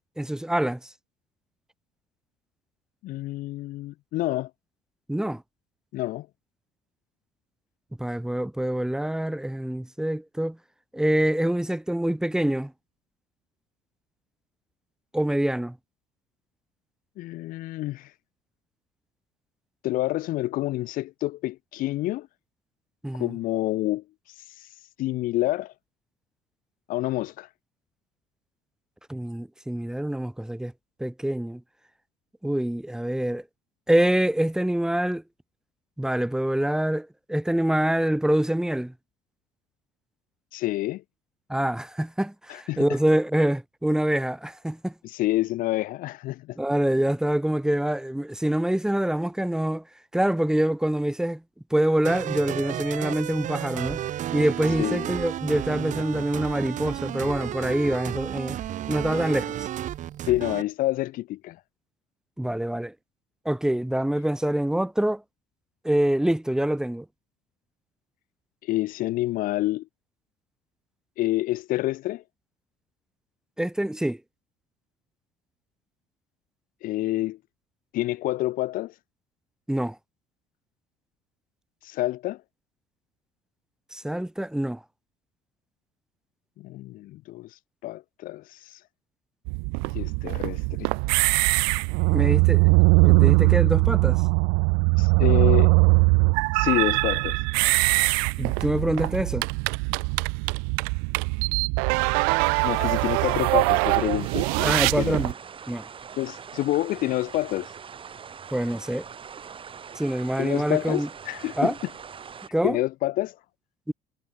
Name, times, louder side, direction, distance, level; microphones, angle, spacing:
voice 1, 0.2-0.8 5.1-5.4 8.0-10.6 10.9-12.7 15.1-15.8 23.0-23.3 29.1-30.7 31.0-31.6 32.4-33.4 33.9-35.2 36.0-38.9 41.5-44.9 46.6-49.8 50.1-51.4 51.7-54.0 54.3-58.6 58.9-59.7 62.4-62.9 63.5-65.2 65.8-67.1 73.6-74.2 79.7-80.0 83.9-84.8 92.1-92.7 93.0-94.2 98.4-99.5 104.6-105.3 105.7-105.9 108.5-109.1 110.0-111.1 111.6-111.7 112.5-112.8 113.9-114.0, right 1 dB, 5° right, 7.3 m, -25 dB
voice 2, 3.0-4.5 5.9-6.3 17.2-18.1 19.8-22.3 23.2-25.7 26.9-27.5 40.5-41.0 42.5-42.8 45.0-46.6 54.8-55.1 60.2-61.6 68.6-69.9 71.2-72.2 76.8-77.4 77.9-79.0 81.8-82.4 86.6-88.8 89.9-90.9 95.0-95.7 96.5-97.4 102.6-105.2 106.2-107.7 110.4-111.7 112.6-113.4, left 16 dB, 65° left, 2.8 m, -28 dB
sound 1, 52.0-60.6, right 12 dB, 55° right, 3.6 m, -32 dB
sound 2, 89.5-105.3, right 39 dB, 85° right, 0.6 m, -21 dB
sound 3, 103.2-112.5, right 7 dB, 35° right, 7.7 m, -43 dB
supercardioid pair, 100°, 15 cm